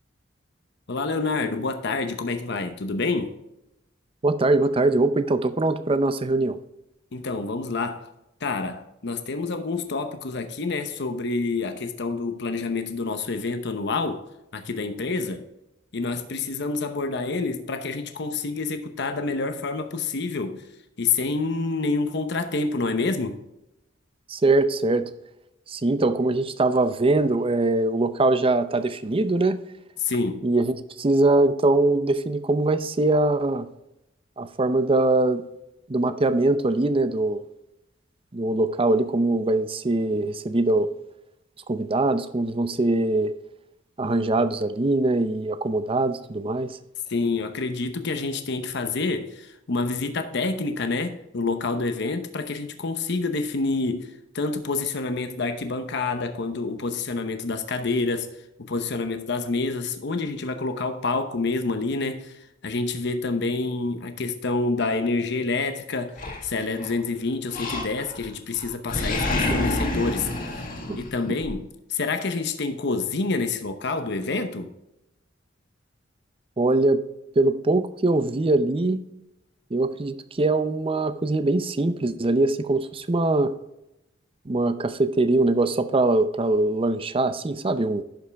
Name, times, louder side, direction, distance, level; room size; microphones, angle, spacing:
voice 1, 0.9-3.3 7.1-8.1 8.4-14.3 14.5-15.5 15.9-20.6 21.0-23.4 30.0-30.5 47.1-58.3 58.6-66.2 66.4-70.7 71.0-74.7, left 3 dB, 65° left, 0.8 m, -28 dB
voice 2, 4.2-6.6 24.3-25.1 25.7-29.6 30.4-33.7 34.4-35.4 35.9-37.4 38.3-40.9 41.7-43.3 44.0-46.8 70.9-71.0 76.6-77.0 77.4-79.0 79.7-83.5 84.5-88.0, right 2 dB, 30° right, 0.6 m, -22 dB
Animal, 66.2-67.0 67.5-68.3 68.6-71.5, left 2 dB, 45° left, 1.7 m, -28 dB
11.5 x 5.5 x 3.4 m
head